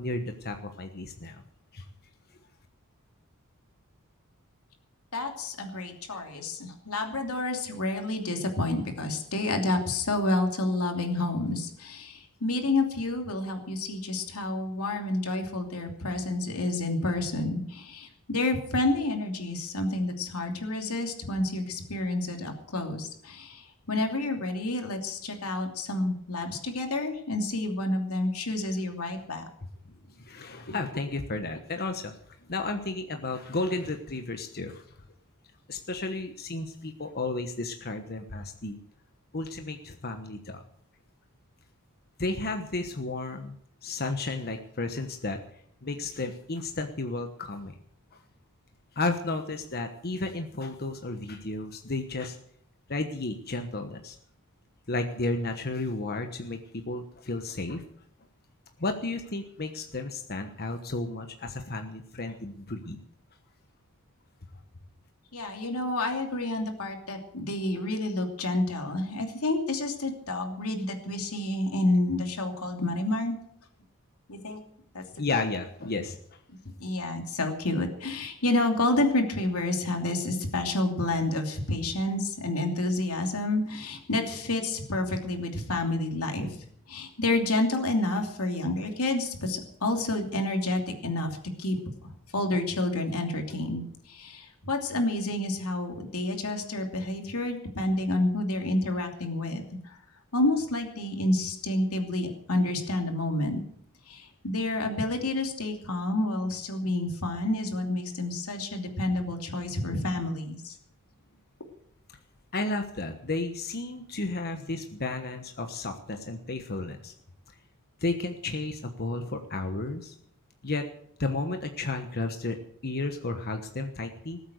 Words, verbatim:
near the top of my list now. That's a great choice. Labradors rarely disappoint because they adapt so well to loving homes. Meeting a few will help you see just how warm and joyful their presence is in person. Their friendly energy is something that's hard to resist once you experience it up close. Whenever you're ready, let's check out some labs together and see if one of them chooses you right back. Ah, thank you for that. And also, now I'm thinking about golden retrievers too, especially since people always describe them as the ultimate family dog. They have this warm, sunshine like presence that makes them instantly welcoming. I've noticed that even in photos or videos, they just radiate gentleness, like they're naturally wired to make people feel safe. What do you think makes them stand out so much as a family friendly breed? Yeah, you know, I agree on the part that they really look gentle. I think this is the dog breed that we see in the show called Marimar. You think that's the Yeah, yeah, yes. Yeah, it's so cute. You know, golden retrievers have this special blend of patience and enthusiasm that fits perfectly with family life. They're gentle enough for younger kids, but also energetic enough to keep older children entertained. What's amazing is how they adjust their behavior depending on who they're interacting with, almost like they instinctively understand the moment. Their ability to stay calm while still being fun is what makes them such a dependable choice for families. I love that. They seem to have this balance of softness and playfulness. They can chase a ball for hours, yet the moment a child grabs their ears or hugs them tightly,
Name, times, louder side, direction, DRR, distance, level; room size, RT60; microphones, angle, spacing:
voice 1, 0.0-1.4 1.7-1.9 30.0-32.1 32.5-34.8 35.7-38.8 39.3-40.6 42.2-43.5 43.8-45.4 45.8-47.8 48.1-48.2 48.9-52.4 52.9-54.2 54.9-57.9 58.8-63.0 75.2-76.4 112.5-117.1 118.0-120.1 120.6-120.9 121.2-122.6 122.8-124.4, left 2 dB, 45° left, 6 dB, 1.2 m, -33 dB
voice 2, 5.1-29.4 30.7-30.8 65.3-73.3 74.3-74.6 74.9-75.4 76.8-86.6 86.9-91.8 92.3-100.0 100.3-103.6 104.1-110.8, left 2 dB, 90° left, 4 dB, 2.9 m, -29 dB
19.5 x 8.2 x 8.1 m, 0.68 s
head